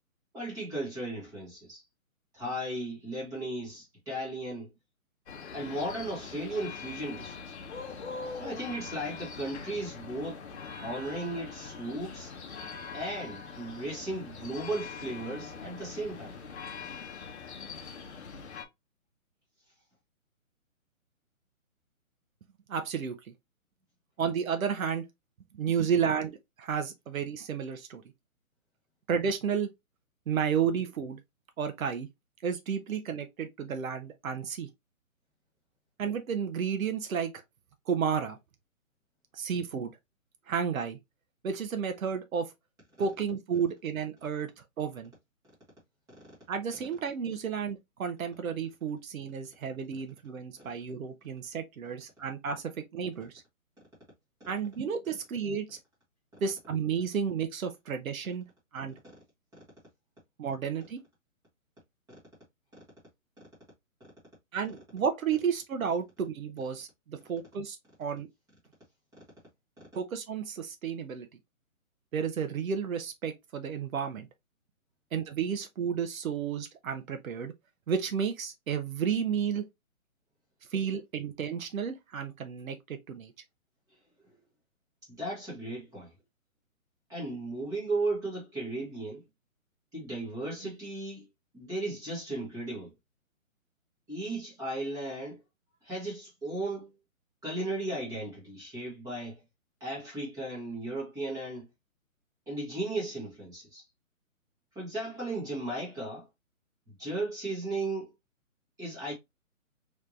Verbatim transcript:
Multicultural influences: Thai, Lebanese, Italian, and modern Australian fusion dishes. So I think it's like the country is both honoring its roots and embracing global flavors at the same time. Absolutely. On the other hand, New Zealand has a very similar story. Traditional Maori food or kai is deeply connected to the land and sea, and with ingredients like kumara, seafood, hangai, which is a method of cooking food in an earth oven. At the same time, New Zealand contemporary food scene is heavily influenced by European settlers and Pacific neighbors. And you know, this creates this amazing mix of tradition and modernity. And what really stood out to me was the focus on focus on sustainability. There is a real respect for the environment in the ways food is sourced and prepared, which makes every meal feel intentional and connected to nature. That's a great point. And moving over to the Caribbean, the diversity there is just incredible. Each island has its own culinary identity shaped by African, European, and indigenous influences. For example, in Jamaica, jerk seasoning is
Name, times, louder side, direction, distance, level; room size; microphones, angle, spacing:
voice 1, 0.3-1.8 2.3-4.7 5.5-7.6 8.3-10.4 10.8-12.3 12.9-16.4 43.0-43.1 85.1-86.1 87.1-89.2 89.9-91.2 91.5-92.9 94.1-95.4 95.8-96.9 97.4-99.4 99.8-101.7 102.5-103.8 104.7-106.3 107.0-108.1 108.8-109.1, right 2 dB, 10° right, 1.3 m, -35 dB
sound 1, 5.3-18.6, left 5 dB, 50° left, 0.8 m, -42 dB
voice 2, 22.7-23.3 24.2-25.0 25.5-28.0 29.1-29.7 30.3-31.2 31.6-32.1 32.4-34.7 36.0-37.3 37.9-38.4 39.3-39.9 40.5-41.0 41.4-42.5 43.0-44.5 44.8-45.1 46.5-53.4 54.5-55.8 56.4-58.5 58.7-58.9 60.4-61.0 64.5-68.3 70.0-71.3 72.1-74.3 75.1-77.5 77.9-79.7 80.7-83.3 90.6-90.7, right 7 dB, 70° right, 0.9 m, -32 dB
3.3 x 3.2 x 2.5 m
hypercardioid pair, 150°, 42 cm